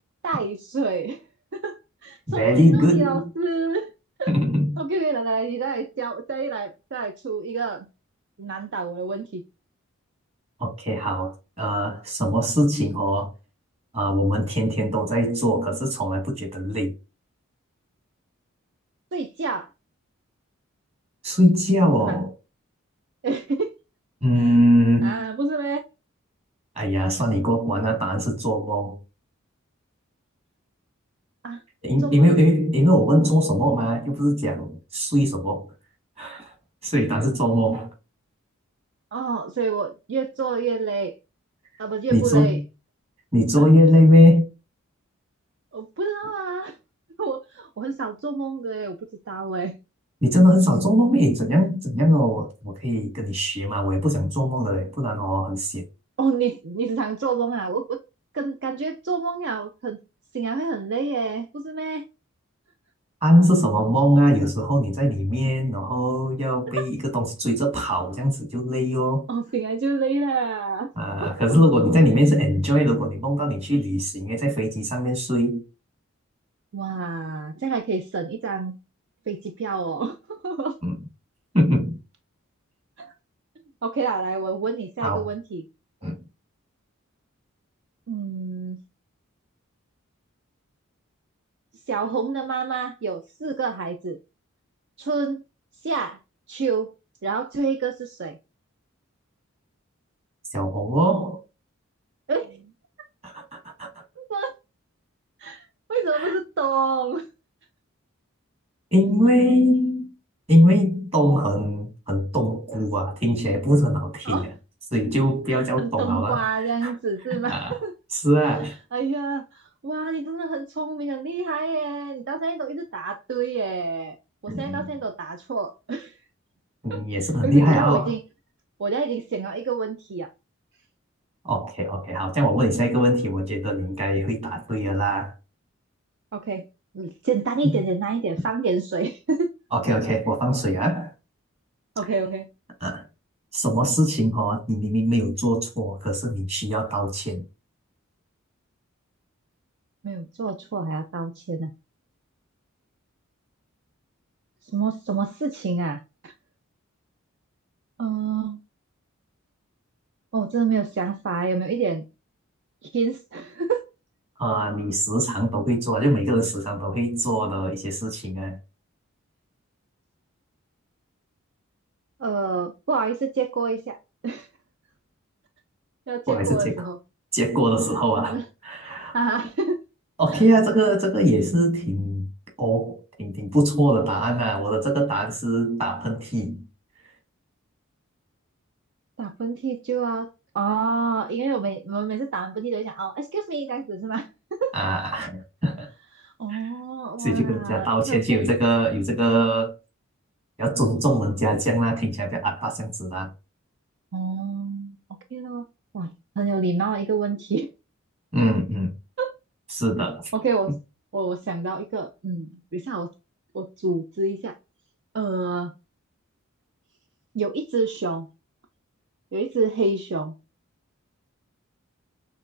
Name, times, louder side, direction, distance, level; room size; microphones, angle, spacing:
voice 1, 0.2-1.2 1.5-3.9 4.2-4.3 4.8-7.9 8.4-9.4 19.1-19.7 22.0-22.2 23.2-23.7 24.4-24.5 25.0-25.8 31.4-31.6 32.0-32.3 39.1-41.1 41.8-42.6 43.6-43.7 45.7-46.8 47.2-49.0 49.3-49.7 56.2-58.0 58.3-60.0 60.3-62.1 66.8-66.9 69.3-70.9 71.2-71.6 76.7-78.7 79.3-80.8 83.0-83.1 83.8-85.6 88.1-88.8 91.9-94.2 95.0-95.4 95.8-96.2 96.5-96.9 97.2-98.4 102.3-102.7 104.2-104.5 105.4-107.3 114.2-114.4 115.5-117.9 118.4-118.5 118.9-124.2 124.4-126.1 126.9-128.2 128.8-130.3 136.3-136.6 136.9-139.5 142.0-142.5 150.0-151.7 154.7-156.3 158.0-158.6 160.3-162.0 162.9-163.8 172.2-174.0 174.2-174.5 176.1-177.0 178.3-178.4 179.1-179.8 180.3-180.4 189.2-190.3 190.5-194.3 194.6-194.8 196.1-198.4 204.1-205.0 205.3-205.6 205.9-207.7 209.2-209.3 210.3-210.8 211.1-213.1 213.5-214.5 215.1-215.7 217.3-218.3 219.3-220.3, right 4 dB, 55° right, 0.5 m, -27 dB
voice 2, 2.3-3.3 4.3-4.8 10.6-13.3 13.9-16.9 21.2-22.3 24.2-25.2 26.8-29.0 31.9-35.7 36.2-36.5 36.8-37.9 42.1-42.6 43.3-44.5 50.2-55.8 63.2-69.2 71.0-75.6 80.8-80.9 81.5-82.0 85.0-85.3 86.0-86.2 100.5-101.4 103.2-103.4 103.8-103.9 106.1-106.3 108.9-110.1 110.5-114.5 114.9-116.4 116.8-116.9 117.5-117.7 118.1-118.8 124.5-124.9 126.8-128.1 131.4-135.3 137.6-137.8 139.7-141.1 142.8-143.0 143.5-147.4 164.4-168.6 176.3-176.7 177.3-178.4 178.6-179.1 180.2-182.3 182.6-186.6 194.7-195.9 196.5-196.6 197.2-199.7 200.6-203.3 208.3-208.9 209.7-210.2, equal, 30° right, 1.8 m, -21 dB
6.6 x 3.0 x 2.5 m
head